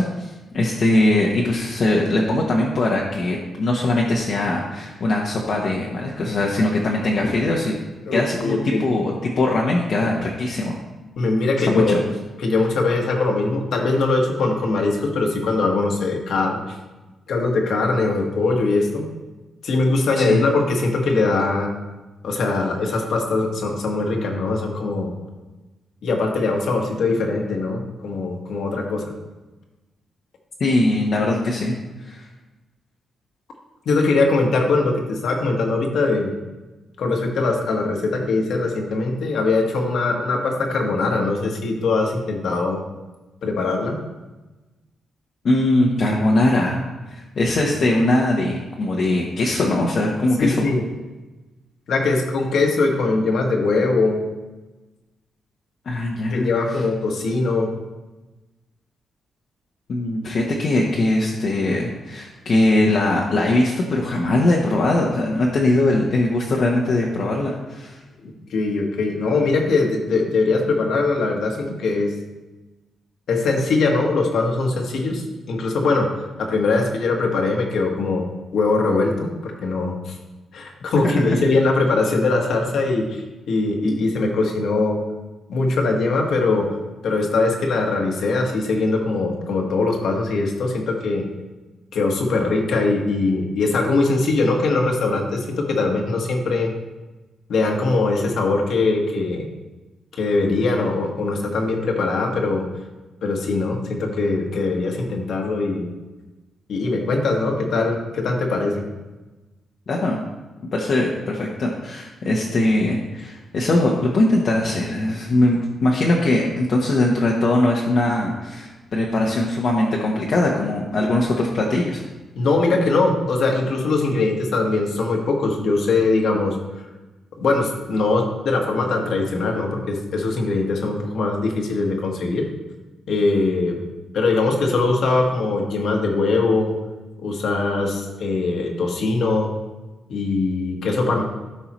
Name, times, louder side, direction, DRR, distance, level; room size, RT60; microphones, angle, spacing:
voice 1, 0.0-7.8 8.1-10.8 11.7-12.0 20.2-20.4 30.6-31.7 32.0-32.2 45.4-46.8 47.1-50.7 55.8-56.5 59.9-68.0 80.9-81.4 109.9-110.2 110.7-122.0, left 2 dB, 45° left, -2 dB, 0.9 m, -21 dB
voice 2, 8.0-8.9 11.2-12.0 12.4-16.8 17.3-19.1 19.6-21.7 22.2-25.1 26.0-29.0 33.8-36.3 37.0-42.8 43.4-44.0 50.4-50.8 51.9-54.2 56.3-57.7 68.2-72.1 73.3-78.3 78.5-80.1 80.5-85.0 85.5-86.7 87.0-91.2 91.9-96.7 97.5-99.4 100.1-102.6 103.2-105.9 106.7-108.8 122.3-126.6 127.4-132.5 133.1-133.9 134.1-136.7 137.2-139.5 140.1-141.2, left 3 dB, 60° left, 1 dB, 1.3 m, -21 dB
12.5 x 5.5 x 3.0 m, 1.1 s
wide cardioid pair, 170°, 0 cm